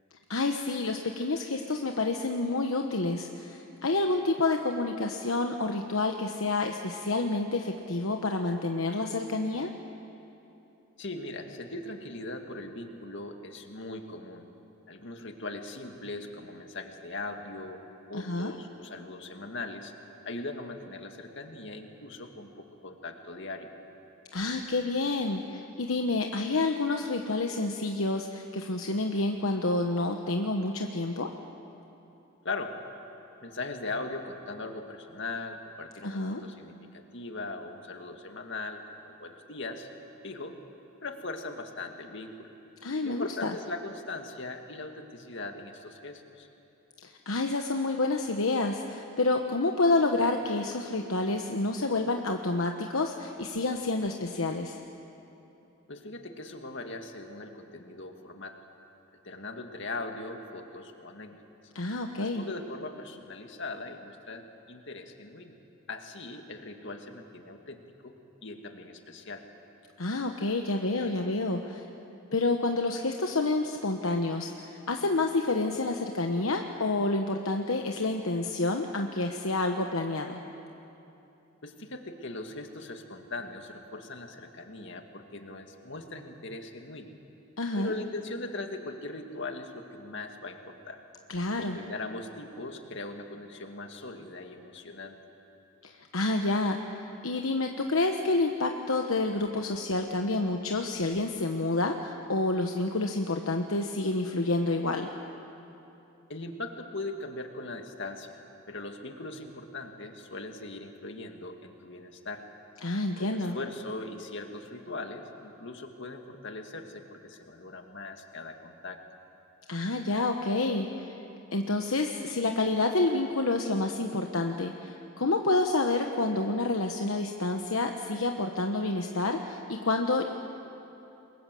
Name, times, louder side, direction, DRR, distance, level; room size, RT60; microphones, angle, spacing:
voice 1, 0.3-9.7 18.1-18.5 24.3-31.3 36.0-36.4 42.8-43.5 47.0-54.8 61.7-62.5 70.0-71.9 72.3-80.4 87.6-87.9 91.3-91.8 95.8-105.1 112.8-113.6 119.7-121.2 121.5-130.2, left 2 dB, 75° left, 3 dB, 1.1 m, -29 dB
voice 2, 11.0-14.4 14.9-19.9 20.3-23.7 32.4-32.8 33.4-39.9 40.2-40.6 41.0-42.5 43.0-46.5 55.9-58.6 59.2-61.4 62.2-65.6 65.9-68.1 68.4-69.4 81.6-87.2 87.8-91.0 91.6-95.2 106.3-108.4 108.7-112.4 113.2-119.0, left 2 dB, 60° left, 5 dB, 2.0 m, -40 dB
28.0 x 22.5 x 7.7 m, 2.9 s
head